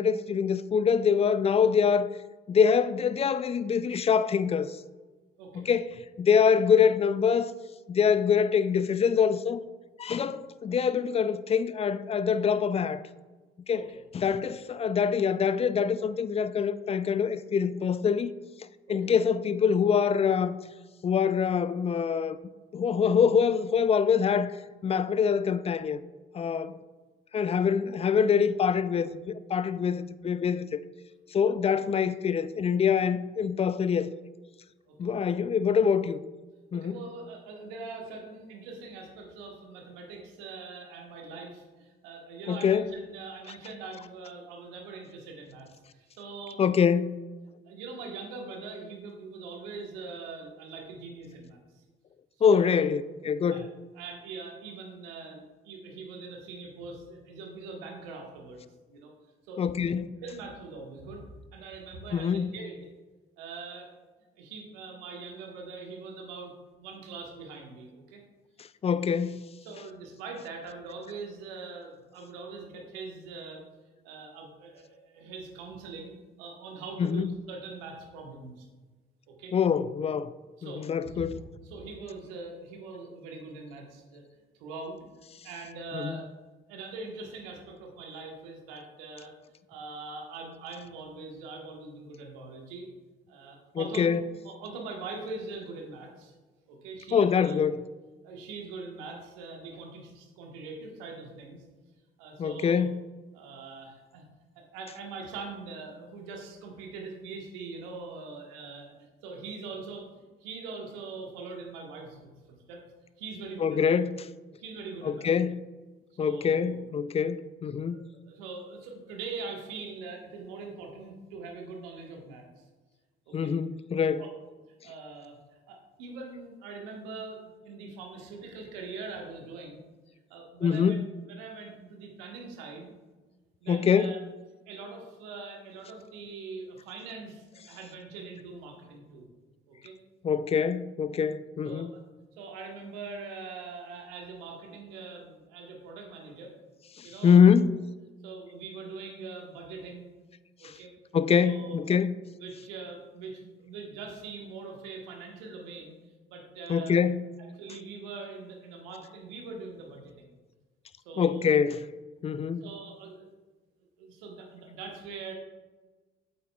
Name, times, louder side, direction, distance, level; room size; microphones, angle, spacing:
voice 1, 0.0-2.1 2.5-4.8 5.5-5.9 6.2-7.5 7.9-9.6 10.0-13.0 13.7-13.9 14.1-18.3 18.9-20.6 21.0-22.4 22.7-24.5 24.8-26.0 26.3-26.8 27.3-30.8 31.3-34.1 35.0-36.2 36.7-37.0 42.5-42.9 46.6-47.2 52.4-53.7 59.6-60.0 62.1-62.5 68.8-69.4 77.0-77.3 79.5-80.3 80.6-81.4 85.9-86.2 93.7-94.2 97.1-97.8 102.4-103.0 113.6-114.2 115.0-115.6 116.2-118.0 123.3-124.2 130.6-131.1 133.7-134.1 140.2-141.9 147.0-147.8 150.6-150.7 151.1-152.1 156.7-157.2 161.2-161.9 162.2-162.6, left 7 dB, 20° left, 0.3 m, -25 dB
voice 2, 36.7-46.6 47.6-51.8 52.4-52.7 53.4-53.7 53.9-59.1 59.5-59.6 60.2-61.2 61.5-62.9 63.4-64.0 64.4-66.5 66.8-68.2 69.6-73.6 74.0-76.1 76.4-78.7 79.3-79.5 80.6-81.2 81.6-84.2 84.6-85.0 85.4-86.3 86.7-89.3 89.7-92.9 93.3-94.1 94.4-96.3 96.7-97.6 98.2-101.6 102.2-102.9 103.3-104.2 104.5-108.9 109.2-112.8 113.2-113.9 114.6-115.3 116.1-116.8 117.8-122.4 123.3-123.5 124.2-124.3 124.8-125.4 125.7-129.8 130.3-131.0 131.3-132.9 133.6-134.2 134.7-139.3 139.7-140.0 141.6-142.0 142.3-146.5 147.0-147.5 148.2-150.1 150.6-150.9 151.4-151.8 152.4-157.0 157.6-160.3 161.0-161.5 162.6-163.3 164.0-165.3, right 4 dB, 70° right, 1.3 m, -42 dB
8.4 x 8.2 x 2.3 m
figure-of-eight pair, 45°, 29 cm